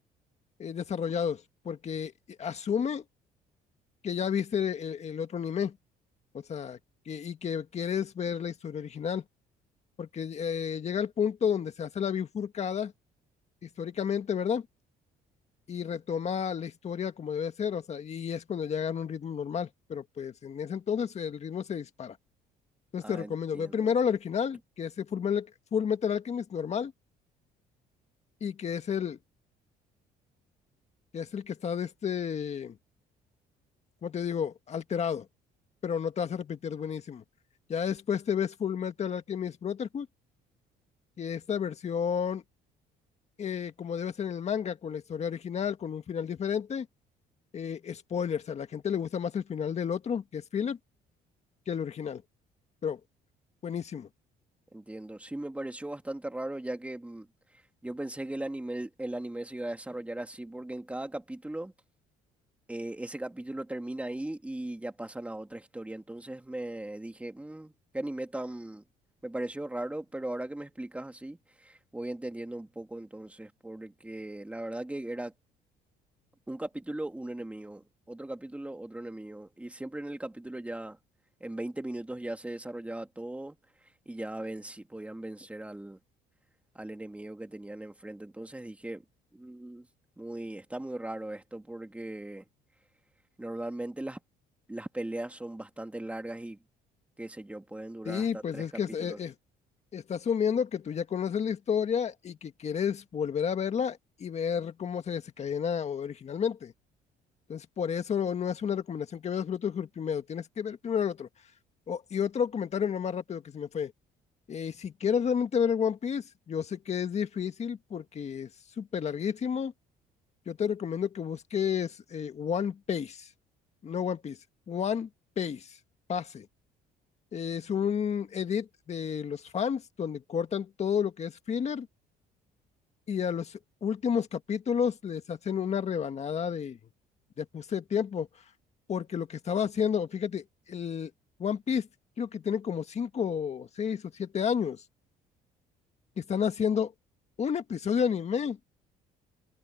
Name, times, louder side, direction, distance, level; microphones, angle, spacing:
voice 1, 0.6-2.1 2.4-3.0 4.0-5.8 6.3-6.8 7.1-9.2 10.0-12.9 13.6-14.7 15.7-22.2 22.9-26.9 28.4-29.2 31.1-32.8 34.0-35.3 35.8-37.2 37.7-40.1 41.2-42.4 43.4-46.9 47.5-50.8 51.7-52.2 52.8-53.0 53.6-54.1 98.1-99.3 99.9-106.7 107.5-111.3 111.9-113.9 114.5-118.5 118.8-119.7 120.5-123.3 123.8-124.4 124.7-125.1 125.4-125.8 126.1-126.5 127.3-131.9 133.1-136.8 137.4-138.3 138.9-141.1 141.4-141.9 142.2-144.8 146.2-146.9 147.4-148.6, left 7 dB, 40° left, 1.9 m, -31 dB
voice 2, 23.0-23.9 54.7-61.7 62.7-68.8 69.2-75.3 76.5-81.0 81.4-86.0 86.7-89.0 89.3-89.9 90.2-92.4 93.4-94.2 94.7-96.6 97.2-99.2, right 1 dB, 10° right, 2.4 m, -38 dB
cardioid pair, 110°, 17 cm